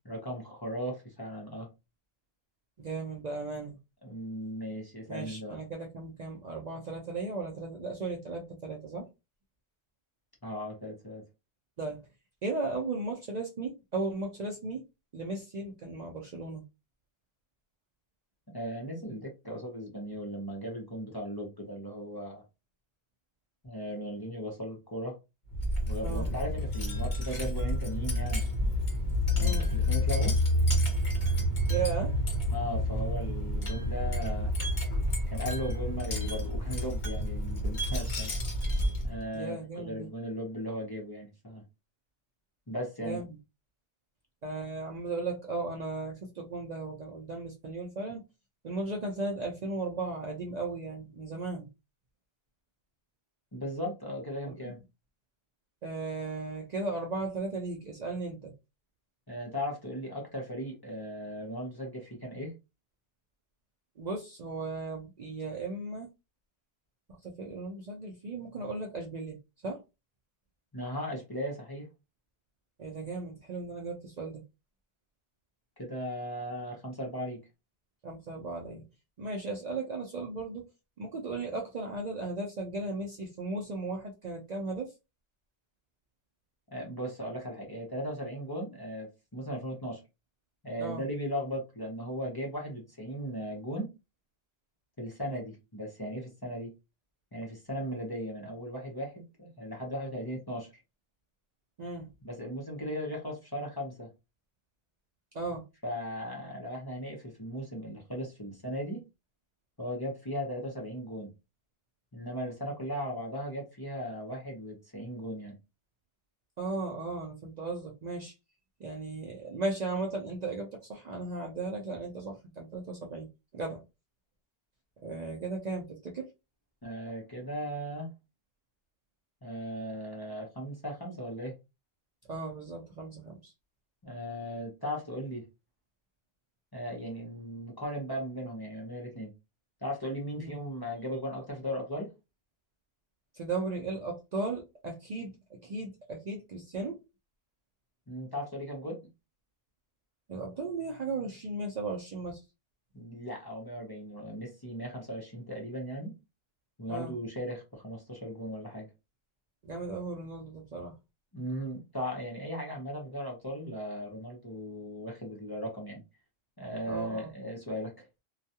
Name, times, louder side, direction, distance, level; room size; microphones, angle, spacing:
voice 1, 0.0-1.7 4.0-5.6 10.4-11.2 18.5-22.4 23.6-25.2 25.9-28.4 29.3-30.4 32.5-34.5 35.3-38.3 39.0-41.6 42.7-43.2 53.5-54.8 59.3-62.5 70.7-71.9 75.8-77.4 86.7-90.0 90.6-93.9 95.0-96.7 97.3-100.7 102.2-104.1 105.8-109.0 109.8-111.3 112.1-115.6 126.8-128.1 129.4-131.5 134.0-135.4 136.7-139.3 139.8-142.1 148.1-149.0 152.9-156.1 156.8-158.9 161.3-166.0 166.6-168.1, equal, 25° left, 0.7 m, -37 dB
voice 2, 2.8-3.8 5.1-9.1 11.8-12.0 12.4-14.8 15.1-16.6 26.0-26.3 29.3-29.7 31.7-32.1 39.3-40.1 43.0-43.3 44.4-48.2 48.6-51.7 54.6-54.7 55.8-58.5 64.0-66.1 67.2-69.4 69.6-69.8 72.8-74.4 78.0-78.8 79.2-80.6 81.0-84.9 90.8-91.0 101.8-102.1 105.3-105.7 116.6-118.3 118.8-123.3 123.5-123.8 125.0-126.3 132.3-133.5 140.4-140.6 143.3-145.3 145.6-147.0 150.3-152.4 156.9-157.1 159.6-160.9 166.9-167.3, right 3 dB, 50° right, 0.5 m, -36 dB
Wind chime, 25.5-39.2, left 1 dB, 45° left, 1.2 m, -29 dB
2.3 x 2.2 x 2.7 m
omnidirectional pair, 1.1 m